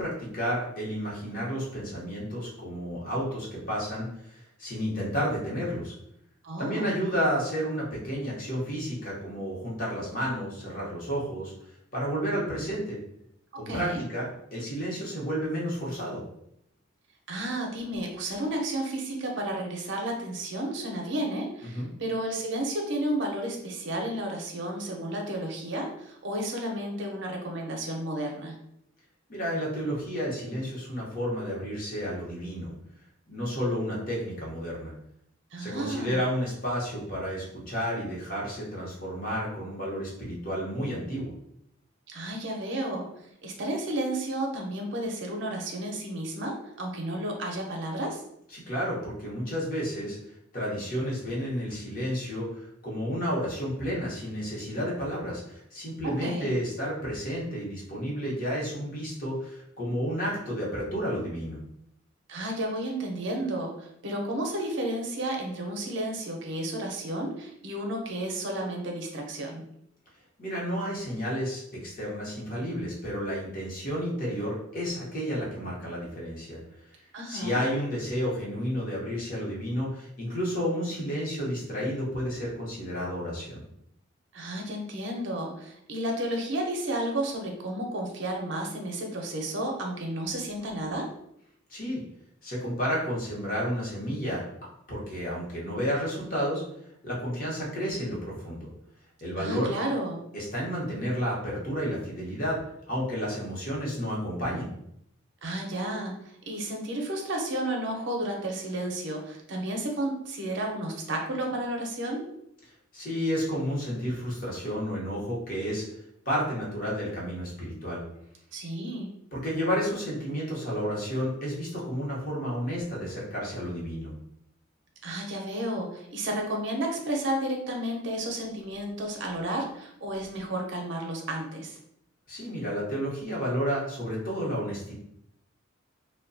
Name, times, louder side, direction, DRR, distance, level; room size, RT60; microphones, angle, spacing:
voice 1, 0.0-5.9 6.6-11.5 11.9-13.0 13.6-16.2 21.7-21.9 29.3-32.7 33.3-34.9 35.6-41.3 48.5-50.2 50.5-61.6 70.4-76.6 77.3-83.6 91.7-92.0 92.4-94.4 94.9-96.6 97.0-98.7 99.2-99.7 100.3-102.6 102.9-104.7 112.9-115.8 116.2-118.0 119.3-124.1 132.3-134.9, equal, 45° left, -5 dB, 0.9 m, -31 dB
voice 2, 6.4-7.0 13.5-14.0 17.3-28.6 35.5-36.2 42.1-43.1 43.4-48.2 56.0-56.5 62.3-69.6 77.1-77.6 84.3-91.1 99.4-100.2 105.4-106.1 106.5-112.3 118.5-119.1 125.0-131.8, right 1 dB, 65° right, 1 dB, 0.6 m, -32 dB
2.7 x 2.2 x 2.6 m, 0.75 s
head